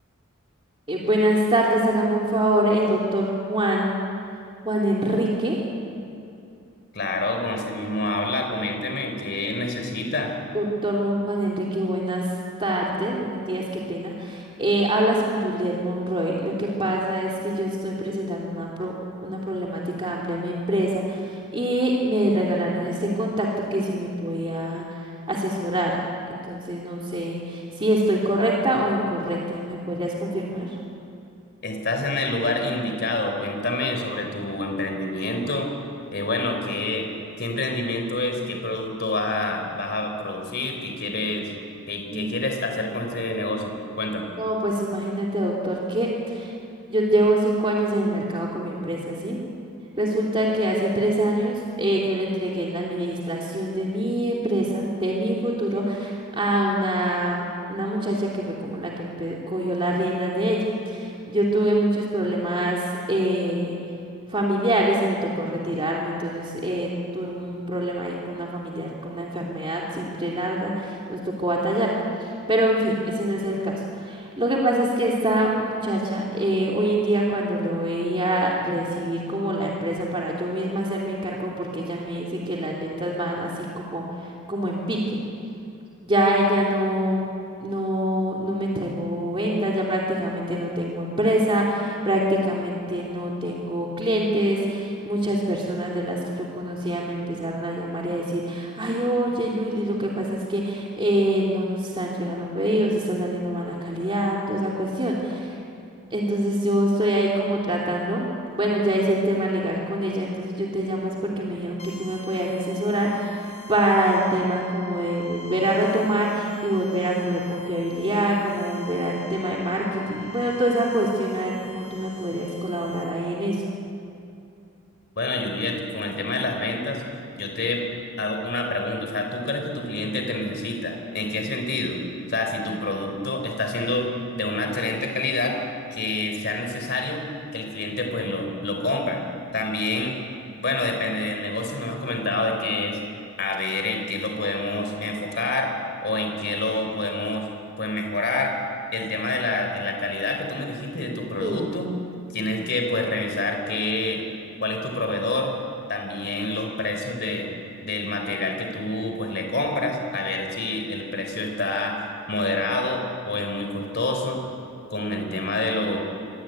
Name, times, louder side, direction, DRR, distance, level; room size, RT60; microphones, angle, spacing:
voice 1, 0.9-3.9 4.6-5.6 10.5-12.3 12.6-19.0 19.2-26.0 26.3-30.8 42.1-42.3 44.4-46.5 46.9-49.4 49.9-60.6 60.9-63.8 64.3-85.2 86.0-87.3 87.6-105.6 106.1-108.3 108.5-123.7 151.4-151.7, right 1 dB, 25° right, -2 dB, 3.0 m, -25 dB
voice 2, 6.9-10.4 31.6-35.7 36.1-37.1 37.4-41.5 41.9-44.3 125.2-127.0 127.4-127.9 128.2-132.0 132.3-134.1 134.4-135.6 135.9-137.2 137.5-139.2 139.5-140.2 140.6-143.0 143.4-145.7 146.0-147.5 147.8-148.5 148.9-151.9 152.3-154.2 154.6-155.5 155.9-157.5 157.8-162.0 162.3-164.4 164.9-166.0, left 2 dB, 50° left, 4 dB, 4.3 m, -27 dB
sound 1, 111.8-123.0, left 3 dB, 30° left, 7.9 m, -44 dB
26.5 x 22.0 x 9.2 m, 2.6 s
head